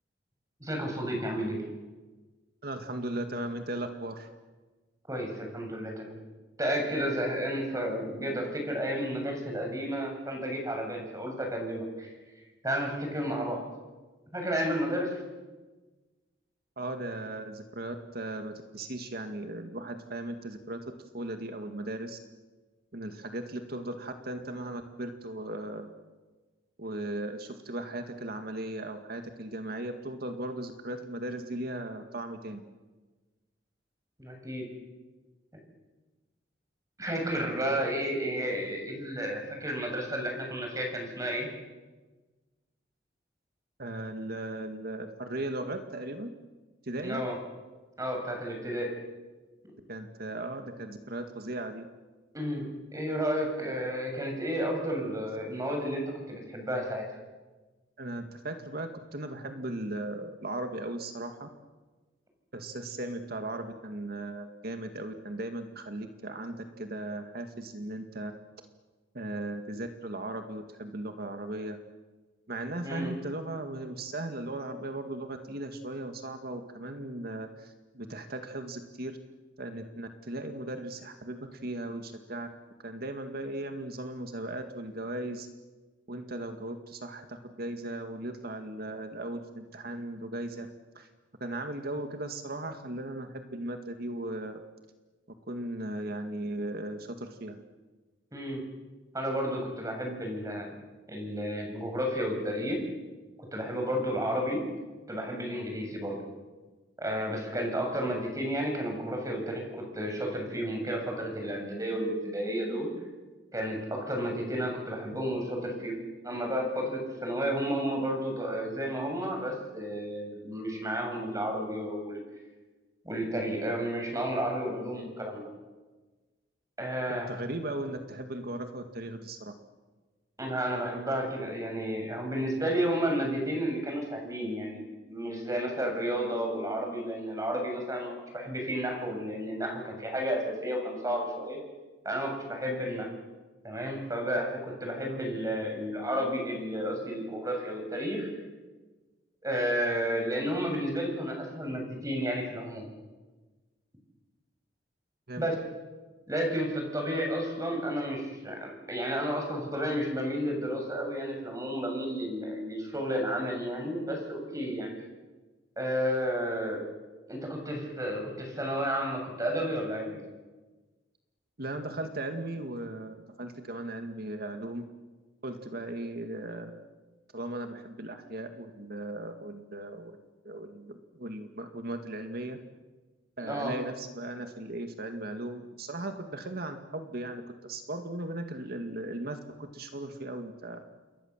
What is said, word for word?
ازيك يا صديقي عامل ايه؟ انا الحمد لله تمام. انت ايه الاخبار؟ كويس الحمد لله تمام. كنت قاعد كده زهقان فجيت افتكر ايام المدارس القديمة فانت جيت على بالي فقلت اكلمك. تعال نفتكر مع بعض. فاكر ايام المدارس؟ اه، ده ذكريات آه، ما تتنسيش يعني. الواحد فاهم انت ذكريات الطفولة دي او المدارس من الحاجات اللي بتفضل حتى انت مهما كبرت و... وشفت بقى حياتك العملية او حياتك الجامعية، بتفضل برضو ذكريات المدارس دي ليها طعم تاني. اكيد. فاكر بقى ايه ايه, إيه ال- فاكر المدرسة اللي احنا كنا فيها كان اسمها ايه؟ آه، ال- ال- الحرية لغات تقريبا، ابتدائي. اه. اه بتاعت الابتدائي. دي كانت اه ده كانت ذكريات فظيعة دي. امم ايه رأيك آه، كانت ايه افضل آه، المواد اللي انت كنت بتحبها ساعتها؟ انا انت فاكر بقى كنت انا بحب ال- العربي قوي الصراحة. الأستاذ سامي بتاع العربي كان آه، جامد أوي، كان دايما بيخليك عندك كده حافز إن أنت آه، تذاكر العربي وتحب اللغة العربية. مع إنها فاهم امم أنت لغة م- مش سهلة، اللغة العربية برضو لغة تقيلة شوية وصعبة، وكمان آه، بتحتاج حفظ كتير. فإن إنك تلاقي مدرس يحببك فيها ويشجعك، وكان دايما بقى إيه يعمل نظام المسابقات والجوائز. وأنت لو جاوبت صح تاخد جايزة، واللي يطلع ال- الأول في الامتحان له جايزة. فكان عامل جو كده الصراحة، خلاني أنا أحب المادة دي و- وأكون آه، يعني آه، شاطر فيها. امم انا برضو كنت بحب ال- ال- الجغرافيا والتاريخ. كنت بحب برضو العربي. كنت بحب الانجليزي برضو. آه بس كانت اكتر مادتين يعني كانوا الجغرافيا والتاريخ كنت شاطر فيهم كده فترة الاعدادية والابتدائية دول. كانت اكتر مادتين انا كنت بحبهم وشاطر فيهم. اما بقى في فترة الثانوية هم هم برضو ط- زي ما هم بس آه مش معاهم العربي وال- والتاريخ، آه مش معاهم العربي والعلوم والكلام ده. أنت آه غريب أوي إنك تحب الجغرافيا والتاريخ دي الصراحة. انا انا بحبها كده يعني، هم بالنسبة لي هم المادتين اللي كانوا سهلين يعني. مش زي مثلا الرياضة والعربي، لأن العربي مثلا ما كنتش بحب فيه النحو لأن النحو كان فيه حاجة أساسية وكان صعب شوية. أنا ما كنتش بحب النحو. تمام، فكنت بحب ال- العربي ال- قصدي الجغرافيا والتاريخ. آه لأن هما بالنسبة لي كانوا أسهل مادتين يعني في العموم. بس فهمت. لكن في الطبيعي أصلا أنا مش، يعني أنا أصلا في الطبيعي مش بميل للدراسة أوي يعني، في العموم بميل لل- للشغل العملي يعني، بس أوكي يعني. آه أنت كنت في كنت في ثانوية عامة كنت أدبي ولا علمي؟ لا، أنا دخلت علمي ودخلت كمان علمي علوم. قلت بقى إيه آه، طالما أنا بحب الأحياء وال وال وال وال وال- والمواد العلمية، آه، ألاقي آه نفسي بقى أنا في الإيه في علم علوم. بصراحة كنت داخلها عن حب يعني، كنت بس برضه بيني وبينك ال- ال- الماث ما كنتش شاطر فيه أوي. أنت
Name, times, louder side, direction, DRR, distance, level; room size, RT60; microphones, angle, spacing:
voice 1, 0.6-1.6 5.1-6.2 6.6-12.1 12.6-13.6 14.3-15.2 34.2-34.7 37.0-41.5 47.0-47.4 48.0-48.9 52.3-52.7 52.9-57.0 72.8-73.1 98.3-98.6 99.1-100.8 101.1-102.8 103.5-104.6 105.1-106.2 107.0-112.9 113.5-122.2 123.0-125.4 126.8-127.3 130.4-134.8 135.1-141.6 142.0-143.1 143.6-148.3 149.4-152.8 155.4-155.5 156.3-164.9 165.8-166.8 167.3-170.2 183.4-183.7, equal, 20° right, 2 dB, 7.6 m, -32 dB
voice 2, 2.6-4.3 16.8-20.8 21.1-22.2 22.9-25.9 26.8-32.6 43.8-46.3 46.8-47.2 49.9-51.8 58.0-61.5 62.5-68.3 69.1-71.8 72.5-79.2 79.6-82.5 82.8-85.5 86.1-90.7 91.0-91.1 91.4-94.6 95.5-97.6 127.1-129.5 155.3-155.4 171.6-174.8 175.4-176.9 177.3-182.6 183.4-189.4 189.7-190.8, right 1 dB, 60° right, 7 dB, 2.1 m, -37 dB
28.5 x 23.0 x 7.4 m, 1.2 s
head